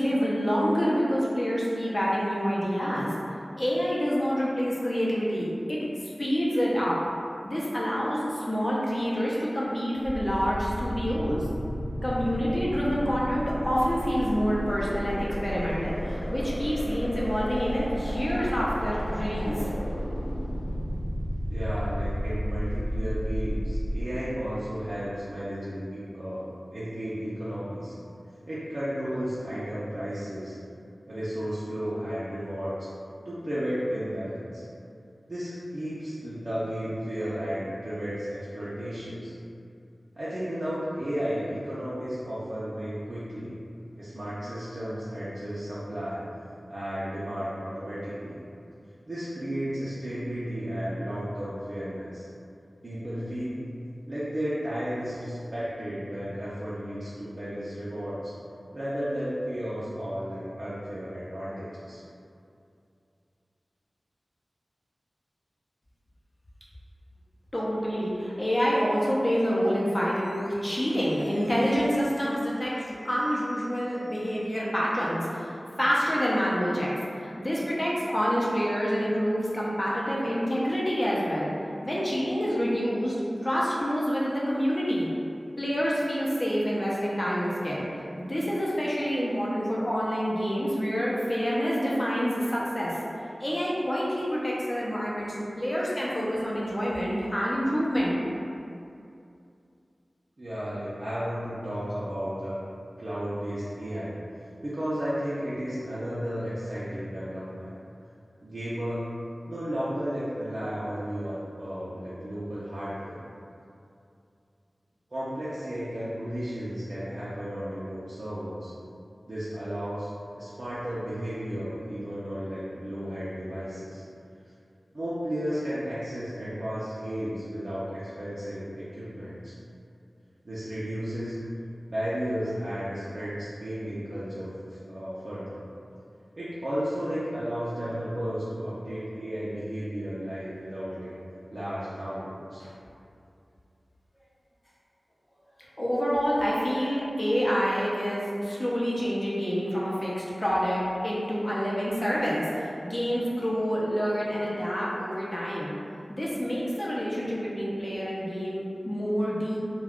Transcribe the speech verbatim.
live longer because players keep adding new ideas. A I does not replace creativity, it speeds it up. This allows small creators to compete with large studios. Community driven content often feels more personal and experimental, which keeps games evolving even years after release. Yeah, like in multiplayer games, A I also helps managing e- uh, in-game economies. It controls item prices, resource flow, and rewards to prevent imbalance. This keeps the game fair and prevents exploitations. I think without A I, economies often break quickly. Smart systems adjust supply and demand automatically. This creates stability and long-term fairness. People feel like their time is respected when effort leads to balanced rewards rather than chaos or like unfair advantages. Totally. A I also plays a role in fighting cheating. Intelligent systems detect unusual behavior patterns faster than manual checks. This protects honest players and improves competitive integrity as well. When cheating is reduced, trust grows within the community. Players feel safe investing time and skill. This is especially important for online games where fairness defines success. A I quietly protects the environment so players can focus on enjoyment and improvement. Yeah, like I want to talk about the cloud-based A I because I think it is another exciting development. Gamer no longer like rely only on uh, like local hardware. Complex A I calculations can happen on remote servers. This allows smarter behavior even on like low-end devices. More players can access advanced games without expensive equipment. This reduces barriers and spreads gaming culture f- uh, further. It also like allows developers to update A I behavior live without like large downloads. Overall, I feel A I is slowly changing gaming from a fixed product into a living service. Games grow, learn, and adapt over time. This makes the relationship between player and game more deep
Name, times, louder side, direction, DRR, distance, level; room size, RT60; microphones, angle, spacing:
voice 1, 0.0-3.1 3.6-5.8 6.2-7.0 7.4-11.5 12.0-19.7 67.5-76.9 77.2-81.5 81.8-83.1 83.4-85.1 85.6-93.0 93.4-98.1 142.6-142.7 145.8-155.7 156.1-159.6, equal, 35° left, -6 dB, 0.6 m, -27 dB
Black Hawk City Fly-Over, 10.0-24.0, equal, 80° left, 1.0 m, -33 dB
voice 2, 21.5-27.9 28.5-30.6 31.1-32.9 33.2-34.7 35.3-39.3 40.2-43.5 43.9-46.2 46.7-48.4 49.1-52.2 52.8-53.6 54.1-58.3 58.7-62.0 100.4-102.6 103.0-104.2 104.6-107.7 108.4-109.1 109.5-113.2 115.1-118.7 119.3-120.1 120.3-124.0 124.9-129.5 130.4-131.4 131.9-135.6 136.4-141.1 141.5-142.6, equal, 55° right, -11 dB, 0.5 m, -33 dB
2.3 x 2.3 x 3.5 m, 2.5 s
wide cardioid pair, 75°, 0 cm